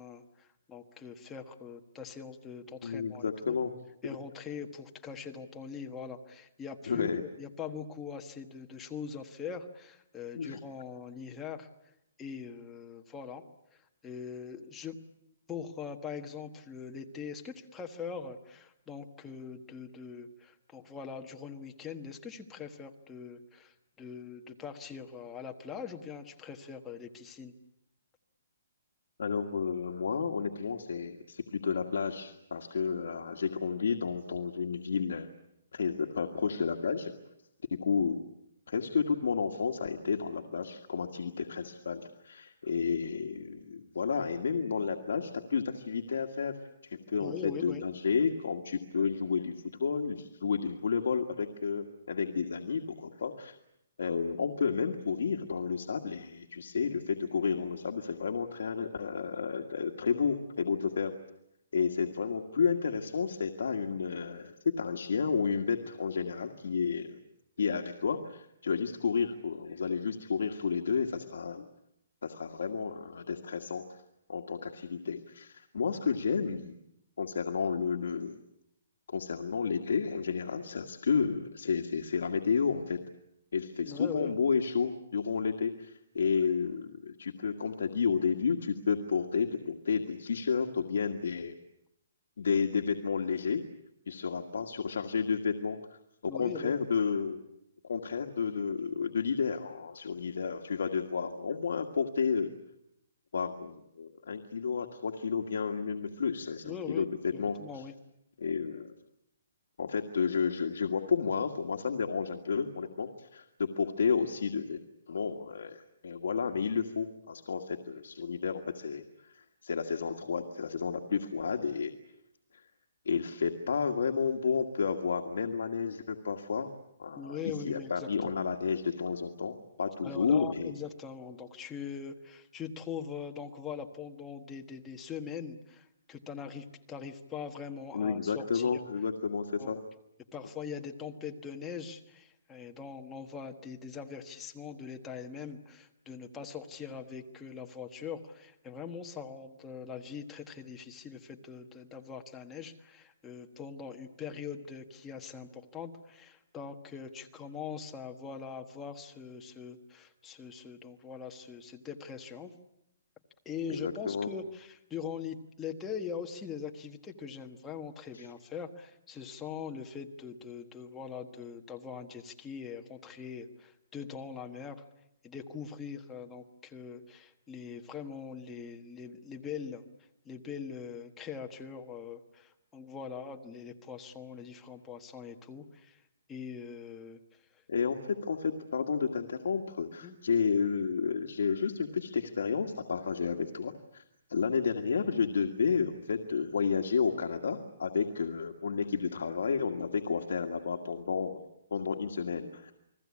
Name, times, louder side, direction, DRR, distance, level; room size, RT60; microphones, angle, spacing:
voice 1, 0.0-3.6 4.0-11.7 12.2-13.4 14.0-14.9 15.5-27.5 47.2-47.8 83.8-84.3 96.3-96.7 106.6-107.1 107.3-107.9 127.2-128.3 130.0-138.8 139.6-139.7 140.3-162.5 163.4-174.8 175.2-179.8 180.2-186.0 186.3-187.4 190.0-190.2, left 6 dB, 10° left, 3 dB, 1.4 m, -42 dB
voice 2, 2.8-3.7 4.0-4.2 6.9-7.2 10.4-10.6 29.2-35.3 35.7-37.1 37.8-38.2 38.7-46.6 46.8-53.6 54.0-61.1 61.7-67.2 67.6-71.7 72.2-74.0 74.3-76.8 77.2-78.4 79.1-83.0 83.5-91.6 92.4-93.6 94.1-95.8 96.2-97.4 97.8-102.5 103.3-107.1 107.4-107.8 108.4-108.9 109.8-114.8 115.1-121.9 122.5-122.6 123.1-126.7 127.0-130.7 137.9-139.8 163.7-164.3 168.1-168.3 187.7-194.0 194.3-202.7, left 6 dB, 75° left, 3 dB, 1.8 m, -31 dB
29.5 x 20.5 x 8.6 m, 0.81 s
hypercardioid pair, 175°, 0 cm